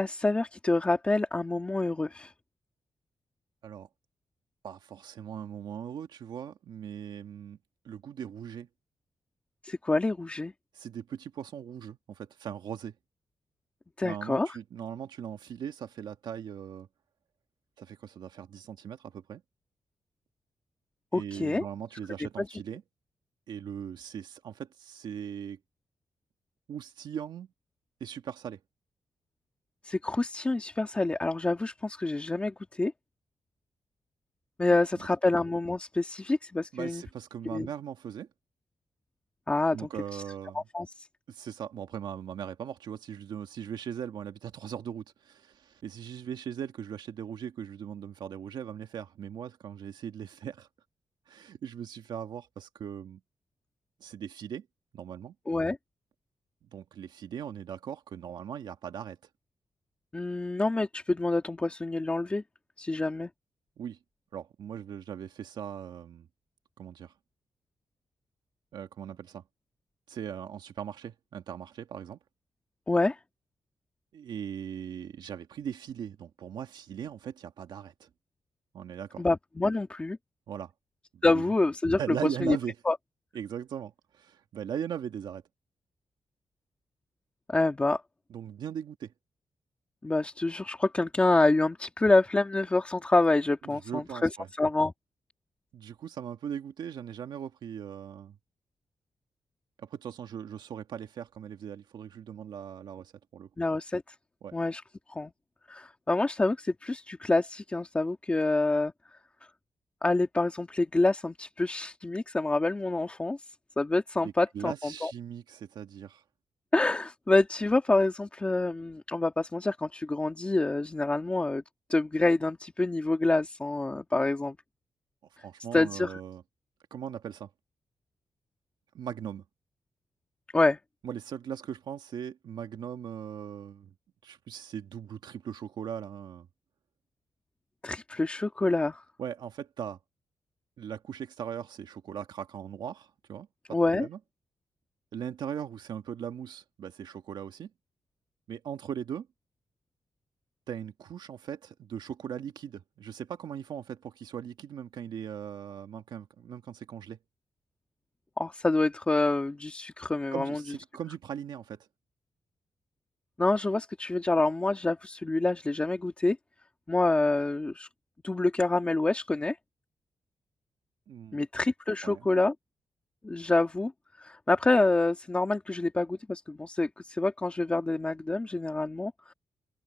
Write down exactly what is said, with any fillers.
Saveur qui te rappelle un moment heureux. Alors, pas forcément un moment heureux, tu vois? Mais, mmh, le goût des rougets. C'est quoi les rougets? C'est des petits poissons rouges, en fait, enfin rosés. Normalement, D'accord. tu normalement, tu l'as en filet, ça fait la taille, heu, ça fait quoi? Ça doit faire dix centimètres à peu près OK, et normalement, tu je les connais achètes pas en du tout. filet et le c'est c en fait, c'est croustillant et super salé. C'est croustillant et super salé. Alors j'avoue, je pense que j'ai jamais goûté. Mais, heu, ça te rappelle un moment spécifique? C'est parce Bah, qu'une c'est parce que ma mère m'en faisait Ah, donc donc quelque souvenir heu, d'enfance. c'est ça. Bon après ma ma mère est pas morte, tu vois? Si je lui de si je vais chez elle, bon elle habite à trois heures de route et si je vais chez elle, que je lui achète des rougets, que je lui demande de me faire des rougets, elle va me les faire. Mais moi, quand j'ai essayé de les faire, je me suis fait avoir parce que, mmh, c'est des filets, normalement. Ouais. Donc les filets, on est d'accord que normalement, il y a pas d'arête. Mmh, non, mais tu peux demander à ton poissonnier de l'enlever, si jamais. Oui, alors moi je j'avais fait ça, hem, comment dire? Heu, comment on appelle ça? Tu sais, heu, en supermarché, Intermarché par exemple Ouais. et j'avais pris des filets. Donc pour moi, filet, en fait, il y a pas d'arête. On est d'accord? Bah, moi non plus. Voilà. Je Beh, t'avoue, heu, ça veut dire bah, que le là, il y en poissonnier avait. prévoit. Exactement. Bah, là, il y en avait des arêtes. Eh bah, Donc bien dégoûté. bah, je te jure, je crois que quelqu'un a eu un petit peu la flemme de faire son travail, je pense, Je hein, très pense, ouais. sincèrement. Du coup, ça m'a un peu dégoûté, j'en ai jamais repris, heu après de toute façon, je je saurais pas les faire comme elle les faisait elle, il faudrait que je lui demande la la recette pour le coup. La recette? Ouais. Ouais, je comprends. Bah, moi, je t'avoue que c'est plus du classique, hein. Je t'avoue que, heu, allez, par exemple, les glaces un petit peu chimiques, ça me rappelle mon enfance. Ça peut être Les sympa de temps glaces en temps. chimiques, c'est-à-dire? Bah, tu vois, par exemple, hem, on va pas se mentir, quand tu grandis, heu, généralement, heu, tu upgrades un petit peu niveau glace, hein, heu, par exemple. Bon franchement, C'est-à-dire heu, comment on appelle ça? Magnum. ouais, Moi, les seules glaces que je prends, c'est Magnum, heu, je sais plus si c'est double ou triple chocolat là, hein. triple chocolat. Ouais, en fait, tu as la couche extérieure, c'est chocolat craquant noir, tu vois? Pas de Ouais, problème. L'intérieur où c'est un peu de la mousse, bah, c'est chocolat aussi. Mais entre les deux, tu as une couche en fait de chocolat liquide. Je sais pas comment ils font en fait pour qu'il soit liquide même quand il est, heu, même quand même quand c'est congelé. oh, ça doit être, heu, du sucre, mais Comme du vraiment du c'est comme sucre. du praliné en fait. Non, je vois ce que tu veux dire. Alors moi, j'avoue, celui-là, je l'ai jamais goûté. Moi, heu, ch double caramel, ouais, je connais, Mmh, mais triple ouais. chocolat, j'avoue. Mais après, heu, c'est normal que je l'ai pas goûté parce que bon, c'est que c'est vrai que quand je vais vers des McDonald's, généralement,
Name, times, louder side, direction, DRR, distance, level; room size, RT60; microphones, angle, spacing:
voice 1, 0.0-2.3 9.6-10.5 14.0-14.5 21.1-21.7 22.4-22.5 29.8-32.9 34.6-37.0 37.5-37.7 39.5-40.2 40.5-41.1 55.5-55.8 60.1-62.4 62.8-63.3 72.9-73.2 79.2-80.2 81.2-82.6 82.9-83.0 87.5-88.0 90.0-94.3 94.6-94.9 103.6-104.0 104.5-104.8 105.1-105.3 105.7-108.9 110.0-113.5 113.8-115.1 116.7-121.6 121.9-124.6 125.7-126.2 130.5-130.8 137.8-139.0 143.7-144.1 158.4-160.6 163.4-166.4 166.9-167.9 168.2-169.6 171.3-172.5 173.2-173.9 174.2-179.3, left 2 dB, 15° left, 2.1 m, -27 dB
voice 2, 4.6-7.6 7.8-8.7 10.7-12.9 14.0-16.9 17.8-19.4 21.1-22.8 23.5-25.6 26.7-27.5 28.0-28.6 36.7-38.3 39.7-40.6 41.3-50.7 51.3-53.2 54.0-54.7 54.9-55.3 56.6-59.2 63.8-64.0 64.3-66.3 66.8-67.1 68.7-69.4 70.1-72.2 74.1-78.1 78.7-79.2 80.5-80.7 81.1-81.5 81.9-82.7 83.3-85.4 88.3-89.1 93.6-94.5 95.7-98.4 99.8-103.5 104.4-104.6 114.2-116.2 125.4-126.4 126.9-127.5 128.9-129.4 131.0-133.9 134.2-136.5 139.2-140.0 140.8-144.2 145.1-147.7 148.5-149.3 150.7-157.2 160.3-161.9 171.1-171.4 172.0-172.3, right 8 dB, 85° right, 2.0 m, -39 dB
open air
wide cardioid pair, 175°, 8 cm